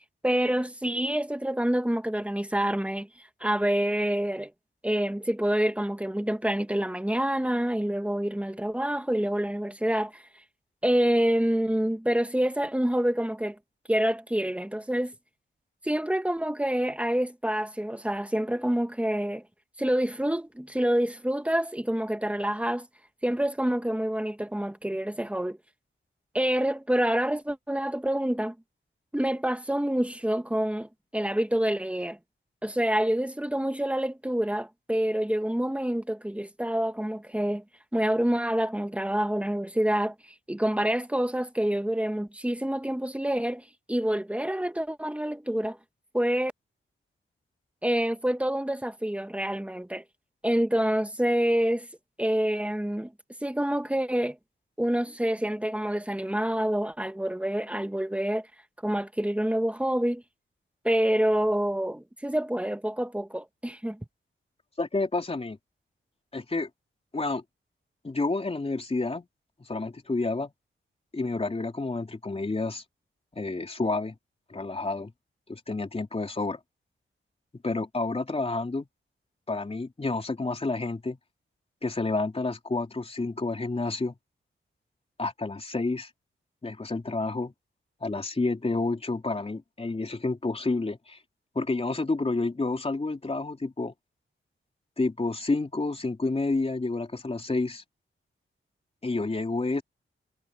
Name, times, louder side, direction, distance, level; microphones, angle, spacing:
voice 1, 0.2-3.1 3.4-4.5 4.8-10.2 10.8-13.5 13.9-15.1 15.8-19.4 19.8-22.9 23.2-25.6 26.3-28.5 29.1-32.2 32.6-37.6 37.9-45.8 46.1-46.5 47.8-50.0 50.4-51.9 52.2-53.1 53.4-54.4 54.8-58.5 58.8-60.2 60.8-64.0, right 1 dB, 5° right, 1.7 m, -27 dB
voice 2, 64.8-65.6 66.3-66.7 67.1-67.4 68.0-69.3 69.6-70.5 71.1-72.8 73.3-74.1 74.5-75.1 75.5-76.6 77.6-78.9 79.5-81.2 81.8-84.2 85.2-86.1 86.6-87.5 88.0-91.2 91.6-93.9 95.0-97.8 99.0-99.8, left 3 dB, 30° left, 3.7 m, -29 dB
wide cardioid pair, 100°, 21 cm